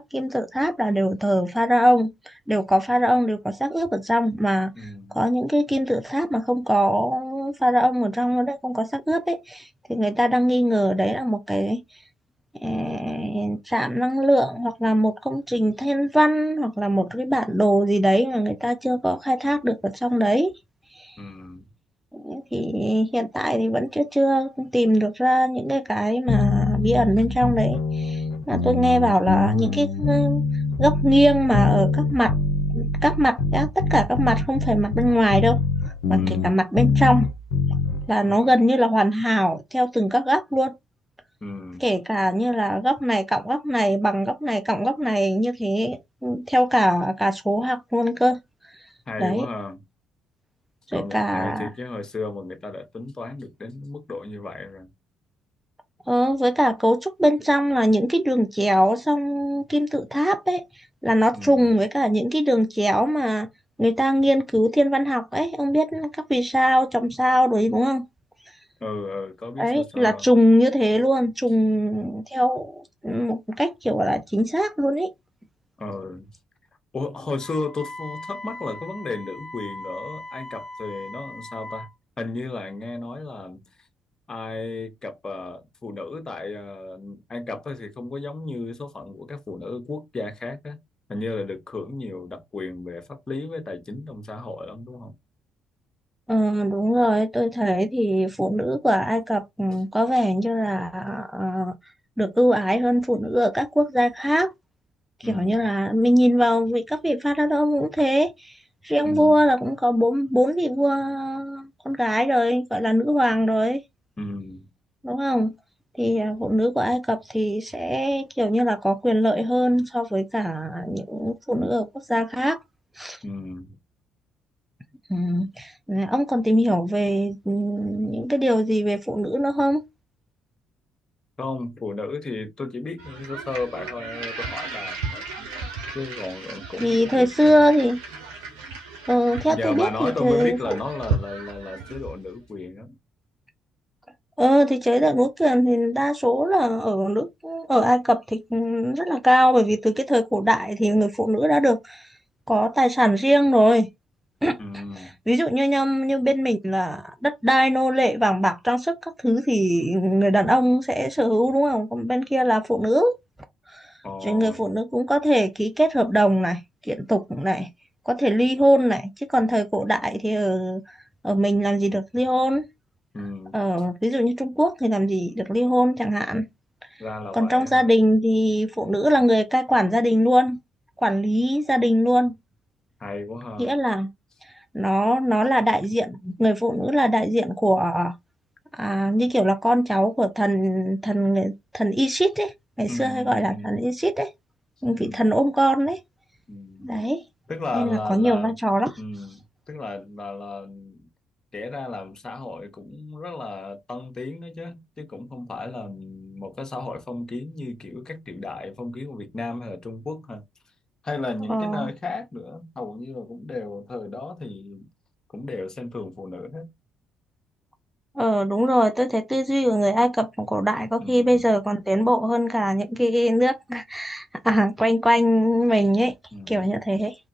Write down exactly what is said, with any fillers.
Kim tự tháp là đều thờ pharaoh, đều có pharaoh, đều có xác ướp ở trong, mà Ừ. có những cái kim tự tháp mà không có pharaoh ở trong nữa đấy, không có xác ướp ấy, thì người ta đang nghi ngờ đấy là một cái eh, trạm năng lượng, hoặc là một công trình thiên văn, hoặc là một cái bản đồ gì đấy mà người ta chưa có khai thác được ở trong đấy. Ừ. Thì hiện tại thì vẫn chưa chưa tìm được ra những cái cái mà bí ẩn bên trong đấy. Mà tôi nghe bảo là những cái góc nghiêng mà ở các mặt, các mặt nhá, tất cả các mặt, không phải mặt bên ngoài đâu, mà kể cả mặt bên trong, là nó gần như là hoàn hảo theo từng các góc luôn. Ừ. Kể cả như là góc này cộng góc này bằng góc này cộng góc này, như thế theo cả cả số học luôn cơ. Hay đấy. Quá à. Rồi cả thì chứ hồi xưa mà người ta đã tính toán được đến mức độ như vậy rồi. Ờ, với cả cấu trúc bên trong là những cái đường chéo trong kim tự tháp ấy, là nó trùng ừ. với cả những cái đường chéo mà người ta nghiên cứu thiên văn học ấy, ông biết các vì sao, chòm sao rồi đúng không? Ừ, ừ, có biết đấy, là trùng như thế luôn, trùng theo một cách kiểu là chính xác luôn ấy. Ừ. Ủa, hồi xưa tôi thắc mắc là cái vấn đề nữ quyền ở Ai Cập thì nó làm sao ta? Hình như là nghe nói là Ai Cập uh, phụ nữ tại uh, Ai Cập thì không có giống như số phận của các phụ nữ quốc gia khác á. Hình như là được hưởng nhiều đặc quyền về pháp lý với tài chính trong xã hội lắm đúng không? Ừ, đúng rồi, tôi thấy thì phụ nữ của Ai Cập có vẻ như là uh, được ưu ái hơn phụ nữ ở các quốc gia khác. Kiểu ừ. như là mình nhìn vào vị các vị pharaoh cũng thế, riêng ừ. vua là cũng có bốn bốn vị vua con gái rồi, gọi là nữ hoàng rồi, ừ. đúng không? Thì phụ nữ của Ai Cập thì sẽ kiểu như là có quyền lợi hơn so với cả những phụ nữ ở quốc gia khác. ừ. Ừ. Ông còn tìm hiểu về những cái điều gì về phụ nữ nữa không? Không, phụ nữ thì tôi chỉ biết sơ sơ bạn thôi, tôi hỏi là chứ còn cũng thì thời xưa thì ờ, theo giờ tôi biết bà nói thì tôi mới biết là nó là là là, là chế độ nữ quyền đó. Ờ thì chế độ nữ quyền thì đa số là ở nước ở Ai Cập thì rất là cao, bởi vì từ cái thời cổ đại thì người phụ nữ đã được có tài sản riêng rồi. ừ. Ví dụ như nhâm như bên mình là đất đai, nô lệ, vàng bạc, trang sức các thứ thì người đàn ông sẽ sở hữu đúng không? Còn bên kia là phụ nữ. Cho người phụ nữ cũng có thể ký kết hợp đồng này, kiện tục này, có thể ly hôn này, chứ còn thời cổ đại thì ở ở mình làm gì được ly hôn. ừ. Ở ví dụ như Trung Quốc thì làm gì được ly hôn chẳng hạn. Còn vậy. Trong gia đình thì phụ nữ là người cai quản gia đình luôn, quản lý gia đình luôn. Hay quá hả? Nghĩa là nó nó là đại diện, người phụ nữ là đại diện của à, như kiểu là con cháu của thần thần thần Isis ấy, ngày xưa hay gọi là thần Isis ấy, vị thần ôm con đấy. ừ. Đấy, tức là, nên là, là có nhiều vai trò lắm. ừ. Tức là là là kể ra là xã hội cũng rất là tân tiến đó chứ, chứ cũng không phải là một cái xã hội phong kiến như kiểu các triều đại phong kiến của Việt Nam hay là Trung Quốc hả? Hay là những ờ. cái nơi khác nữa, hầu như là cũng đều thời đó thì cũng đều xem thường phụ nữ hết. Ờ đúng rồi, tôi thấy tư duy của người Ai Cập cổ đại có khi ừ. bây giờ còn tiến bộ hơn cả những cái nước à, quanh quanh mình ấy, ừ. kiểu như thế.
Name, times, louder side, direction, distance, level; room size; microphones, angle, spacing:
voice 1, 0.0-4.9 5.1-11.8 12.6-20.5 21.0-21.2 22.1-30.4 30.8-32.3 32.7-35.6 36.1-37.3 38.1-40.7 41.8-48.4 49.2-49.5 50.9-51.7 56.1-60.7 61.0-63.5 63.8-68.1 69.6-75.1 96.3-101.7 102.2-104.5 105.3-108.6 108.8-113.8 115.0-115.5 116.0-122.6 123.0-123.2 125.1-129.8 136.8-138.0 139.1-140.8 144.4-152.1 152.5-153.9 154.4-154.6 155.0-163.2 163.7-163.9 164.2-167.7 168.1-171.0 171.2-172.7 173.5-176.5 177.3-180.6 181.0-182.4 183.6-184.1 184.7-188.1 188.7-194.3 194.8-196.0 196.8-197.2 197.7-198.9 211.5-211.9 218.2-226.1 226.5-227.1, equal, 5° right, 0.5 m, -21 dB
voice 2, 4.7-5.2 21.2-21.7 36.2-36.5 38.2-38.6 41.4-41.8 49.1-49.8 50.9-54.9 61.3-61.8 68.8-70.2 75.8-76.3 76.9-81.9 82.2-83.9 84.3-90.8 91.1-95.2 105.2-105.6 109.0-109.4 114.2-114.7 123.2-123.8 131.4-135.2 135.9-137.6 139.3-143.0 154.6-155.2 164.0-164.6 173.1-173.6 177.0-178.0 183.0-183.7 192.9-193.8 195.0-195.3 196.5-196.9 197.5-198.6 199.0-201.1 201.5-210.4 211.0-214.9 215.3-216.7 221.0-221.4 226.3-226.7, left 3 dB, 35° left, 0.9 m, -34 dB
sound 1, 26.3-38.1, left 4 dB, 85° left, 0.5 m, -23 dB
Wind instrument woodwind instrument, 77.4-81.9, left 2 dB, 15° left, 1.3 m, -39 dB
sound 2, 133.0-142.3, right 3 dB, 85° right, 0.8 m, -34 dB
3.0 x 2.4 x 2.7 m
hypercardioid pair, 55°, 2 cm